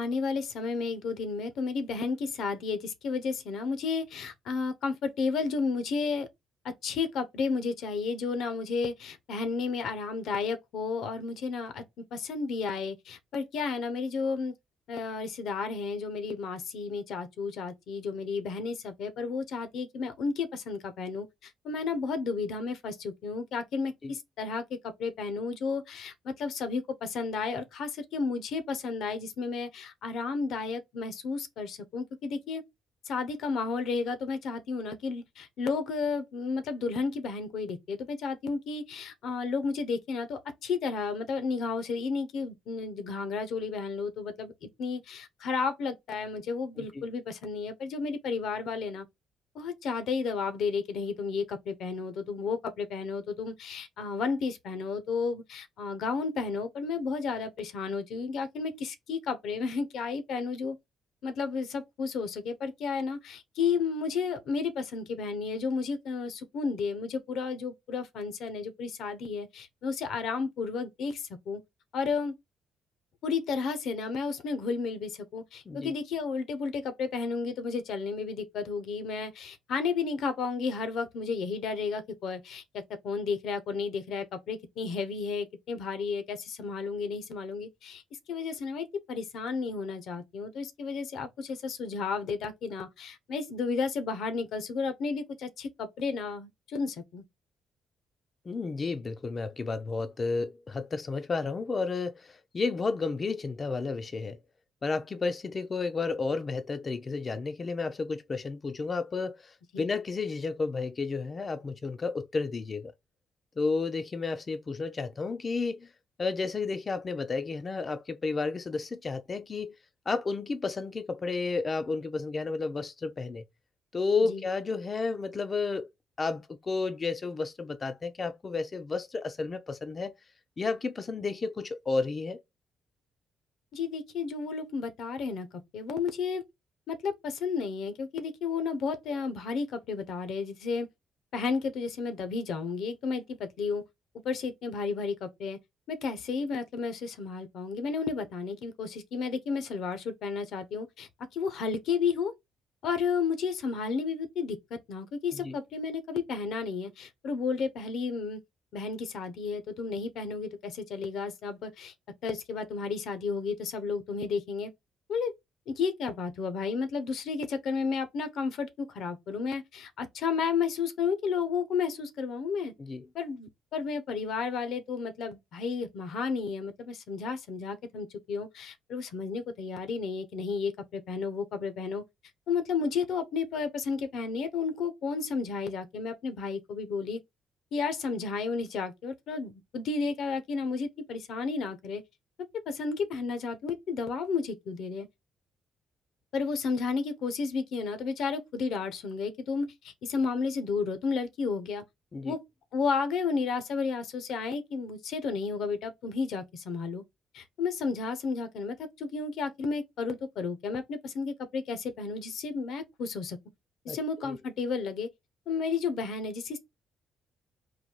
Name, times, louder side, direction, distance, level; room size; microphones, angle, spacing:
voice 1, 0.0-6.3 6.6-14.5 14.9-32.6 33.1-49.0 49.5-60.8 61.2-71.6 71.9-72.4 73.2-88.0 88.3-97.2 109.7-109.9 124.2-124.4 133.7-135.5 135.7-136.4 136.9-140.9 141.3-143.8 144.2-145.6 145.9-152.3 152.8-158.4 158.7-161.9 162.2-164.7 165.1-165.3 165.7-172.7 173.1-182.0 182.5-187.2 187.7-192.0 192.7-195.1 196.3-201.8 202.2-202.4 202.7-207.0 207.3-213.4 213.8-215.1 215.5-216.6, left 5 dB, 75° left, 0.8 m, -32 dB
voice 2, 98.5-104.4 104.8-112.9 113.6-115.9 116.2-119.7 120.1-123.4 123.9-125.9 126.2-130.1 130.6-132.4 155.3-155.6 172.8-173.0 202.1-202.3 213.9-214.0 214.3-214.4, left 4 dB, 35° left, 0.4 m, -32 dB
3.9 x 2.2 x 4.4 m
cardioid pair, 90°, 0 cm